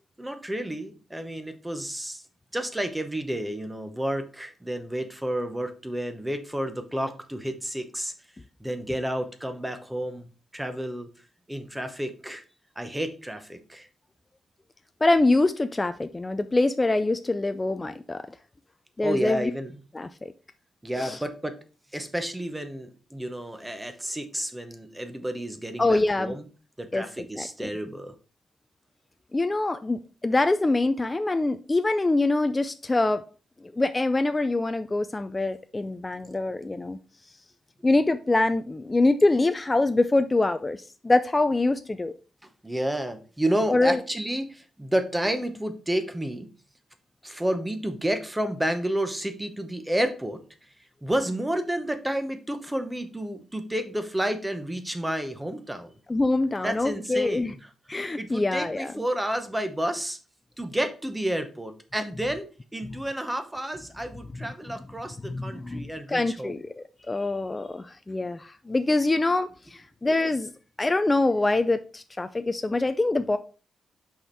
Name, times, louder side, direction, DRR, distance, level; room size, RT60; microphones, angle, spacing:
voice 1, 0.2-2.2 2.5-8.1 8.6-11.1 11.5-12.4 12.8-13.9 19.0-19.7 20.8-21.6 21.9-26.4 26.8-28.1 42.4-46.5 47.2-50.4 51.0-55.9 56.6-57.5 58.2-60.2 60.6-66.5, right 1 dB, 10° right, 8 dB, 0.8 m, -30 dB
voice 2, 15.0-18.2 19.0-19.5 19.9-20.3 21.0-21.2 25.8-26.4 26.9-27.7 29.3-33.2 33.6-37.0 37.8-42.1 43.7-44.0 56.1-57.5 57.9-59.0 65.2-70.5 70.8-73.4, left 2 dB, 20° left, 9 dB, 0.3 m, -24 dB
5.6 x 4.3 x 4.5 m, 0.36 s
wide cardioid pair, 125°, 0 cm